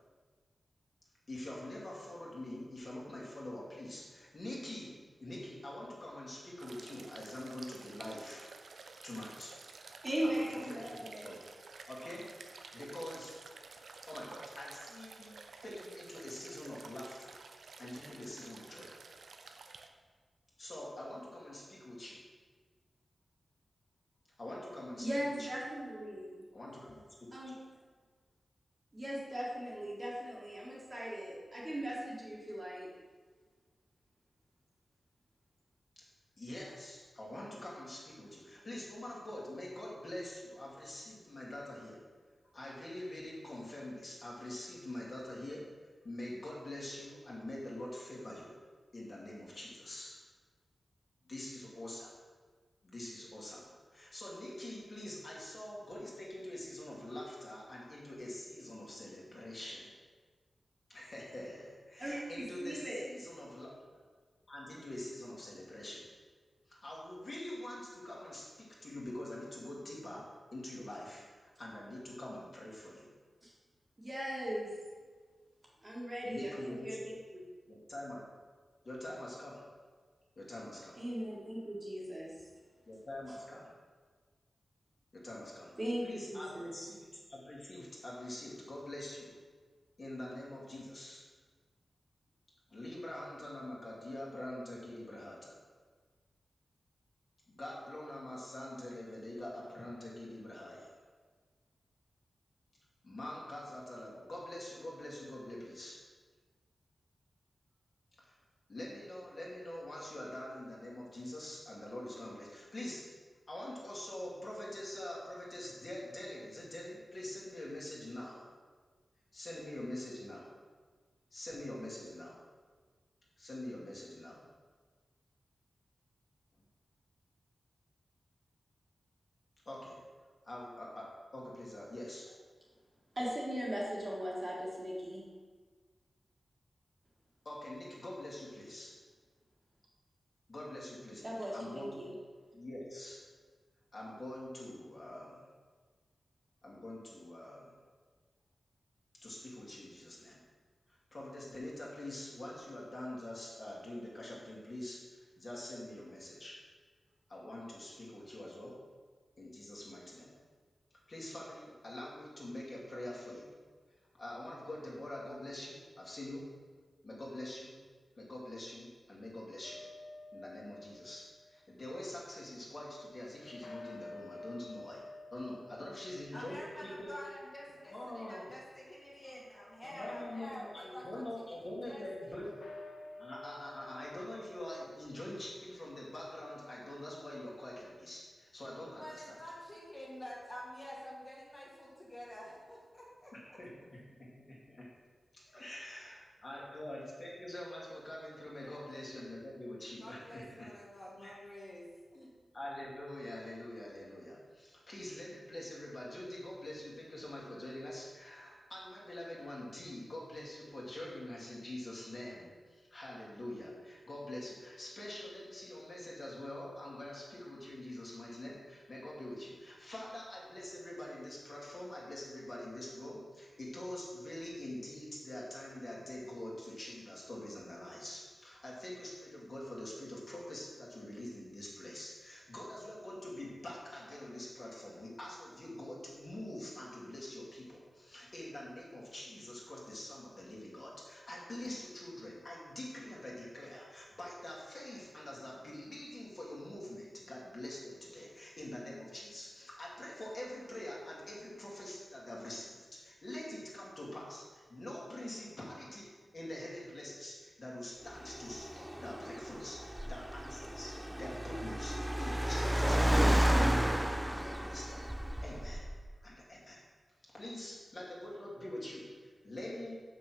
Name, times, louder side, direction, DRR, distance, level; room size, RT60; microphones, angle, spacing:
voice 1, 1.3-5.0 5.2-8.5 9.0-9.5 10.2-11.4 11.9-13.4 14.1-15.3 15.6-17.4 17.8-18.9 20.6-22.2 24.4-25.5 26.5-27.0 36.0-36.1 36.4-42.0 42.5-45.6 46.0-48.5 48.9-50.2 51.2-52.2 52.8-59.9 60.9-63.7 64.5-66.0 66.7-73.1 76.2-77.0 77.7-78.2 78.8-79.7 80.4-81.0 82.9-83.7 85.1-85.7 86.0-89.3 90.0-91.2 92.7-95.6 97.5-100.9 103.0-106.0 108.2-108.4 108.7-113.1 113.5-118.5 119.3-120.5 121.3-122.4 123.4-124.4 129.7-130.0 130.4-132.3 137.4-138.9 140.5-142.0 142.5-143.2 143.9-145.4 146.6-147.7 149.2-150.4 150.9-156.6 157.3-158.8 159.4-160.3 161.1-163.5 164.1-166.5 167.0-167.8 168.2-169.8 170.3-175.0 175.3-177.1 177.9-178.5 179.9-182.5 183.2-189.4 193.3-193.7 194.2-194.9 195.3-200.7 201.2-201.4 202.5-265.0 265.4-265.8 266.2-266.8 267.3-270.0, left 1 dB, 40° left, -5 dB, 2.4 m, -45 dB
sound 1, 6.6-19.9, right 4 dB, 85° right, 0.6 m, -52 dB
voice 2, 10.0-11.3 25.0-26.4 27.3-27.5 28.9-32.9 62.0-63.0 73.4-73.5 74.0-74.7 75.8-77.4 81.0-82.3 85.8-86.7 133.2-135.2 141.2-142.1, equal, 25° right, -5 dB, 1.9 m, -39 dB
sound 2, 169.6-171.7 173.5-177.2 177.7-178.7 179.8-181.0 182.4-185.2, left 2 dB, 65° left, 0.8 m, -51 dB
voice 3, 176.3-181.5 181.8-182.0 182.4-182.5 188.8-193.6 195.5-195.6 196.5-196.6 198.6-198.8 200.0-202.4, equal, 25° left, -4 dB, 1.9 m, -49 dB
Car, 258.1-266.1, right 1 dB, 10° right, 0.5 m, -32 dB
6.4 x 6.1 x 6.2 m, 1.5 s
wide cardioid pair, 130°, 0 cm